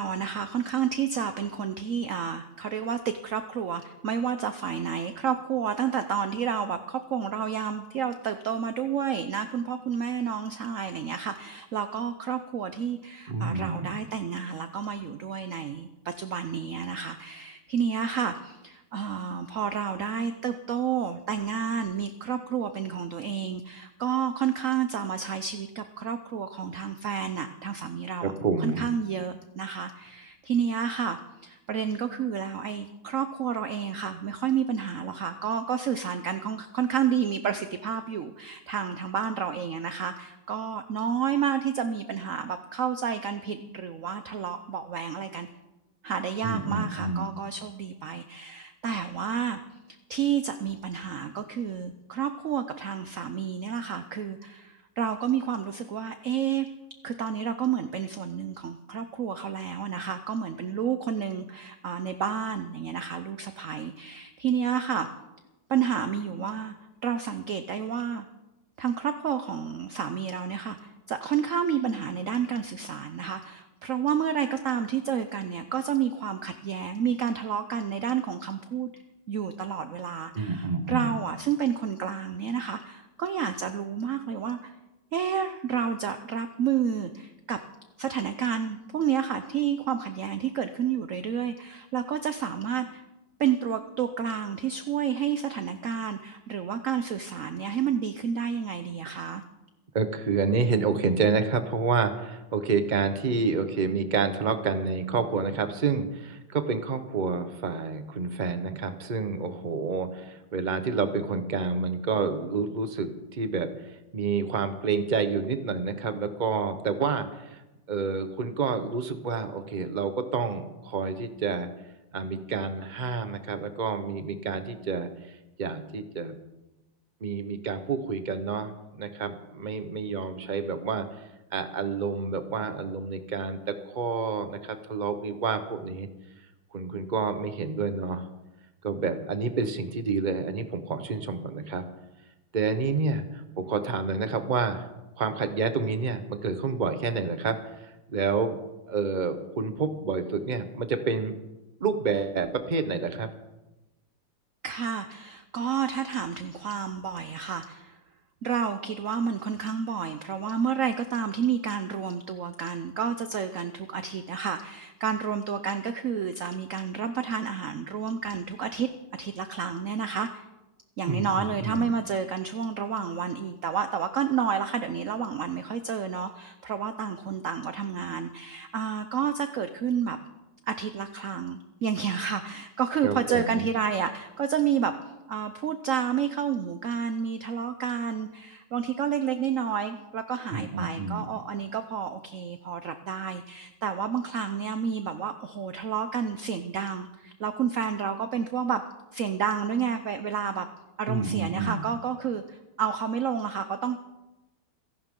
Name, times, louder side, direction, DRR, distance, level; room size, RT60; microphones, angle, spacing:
voice 1, 0.0-28.3 28.6-45.5 46.0-56.7 57.0-65.1 65.7-66.7 67.0-68.3 68.8-79.0 79.3-84.7 85.1-87.6 88.0-93.0 93.4-99.4 154.6-158.0 158.4-170.4 171.0-180.2 180.7-184.9 185.3-198.8 199.1-200.7 201.0-204.0, right 8 dB, 65° right, 10 dB, 0.8 m, -30 dB
voice 2, 13.3-14.0 28.2-28.9 46.4-47.3 80.3-81.2 99.9-113.7 114.1-117.6 117.9-121.7 122.1-125.1 125.6-126.3 127.2-131.1 131.5-136.1 136.7-138.3 138.8-141.8 142.5-144.9 145.2-147.6 147.8-148.6 148.9-151.4 151.8-153.3 171.1-171.9 183.0-183.7 190.5-191.3 201.1-201.8, right 5 dB, 35° right, 9 dB, 0.9 m, -29 dB
28.0 x 11.0 x 3.8 m, 1.0 s
omnidirectional pair, 2.1 m